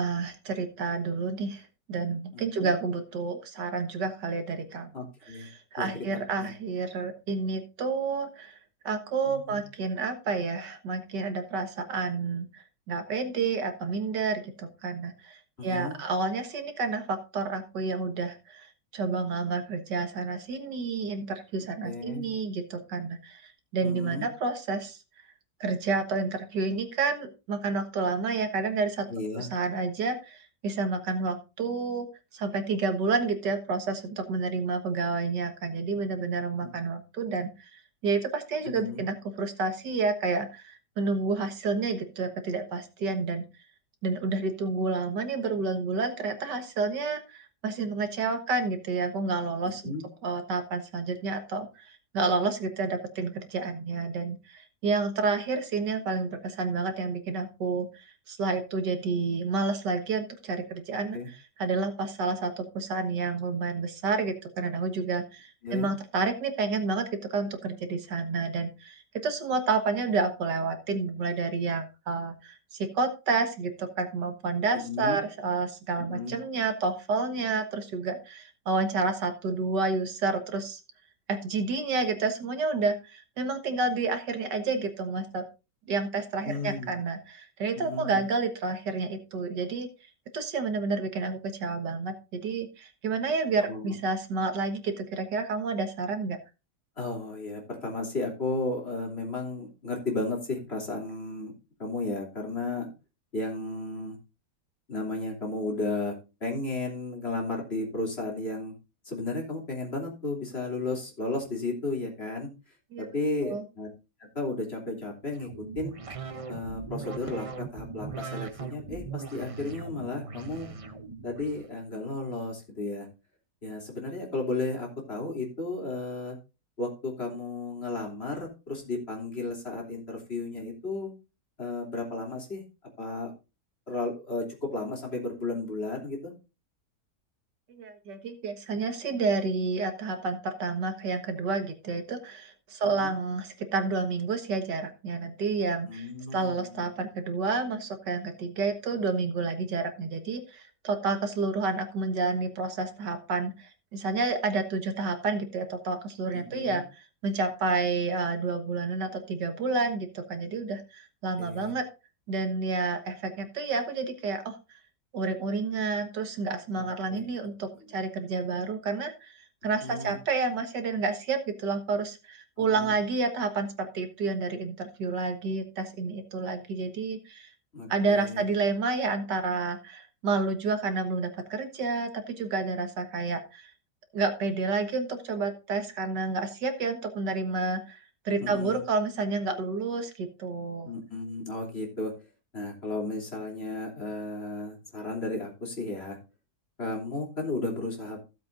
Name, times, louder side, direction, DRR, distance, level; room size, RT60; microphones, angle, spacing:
voice 1, 0.0-1.6 1.9-4.9 5.3-8.6 8.8-25.0 25.6-29.1 29.3-32.1 32.3-43.4 44.0-49.9 50.2-80.8 81.3-85.5 85.9-89.9 90.3-96.4 112.9-113.1 113.4-113.6 137.7-161.9 162.3-164.6 165.1-169.3 169.6-177.5 177.9-183.7 184.1-188.0 188.3-190.9, right 4 dB, 85° right, 7 dB, 2.0 m, -30 dB
voice 2, 2.3-2.7 4.9-5.5 5.8-6.1 6.4-6.5 9.2-9.6 15.6-16.0 21.8-22.3 23.8-24.3 29.1-29.5 36.6-36.7 38.6-39.0 49.8-50.0 61.1-61.3 65.6-65.9 74.7-75.2 76.0-76.3 86.4-86.9 87.7-88.2 93.6-94.0 97.0-102.9 103.3-104.2 104.9-108.7 109.0-112.5 113.0-113.9 114.2-115.9 116.5-120.7 121.2-123.1 123.6-126.4 126.8-131.1 131.6-132.6 133.0-133.3 133.9-136.3 142.8-143.2 145.9-146.9 156.3-156.8 161.4-161.7 167.1-167.4 169.6-170.2 172.6-172.9 177.7-178.5 188.4-188.8 190.8-192.1 192.5-196.2 196.8-198.2, left 2 dB, 35° left, -1 dB, 3.3 m, -34 dB
sound 1, 115.3-121.7, right 5 dB, 55° right, 0.3 m, -40 dB
16.0 x 7.8 x 2.6 m, 0.29 s
omnidirectional pair, 1.8 m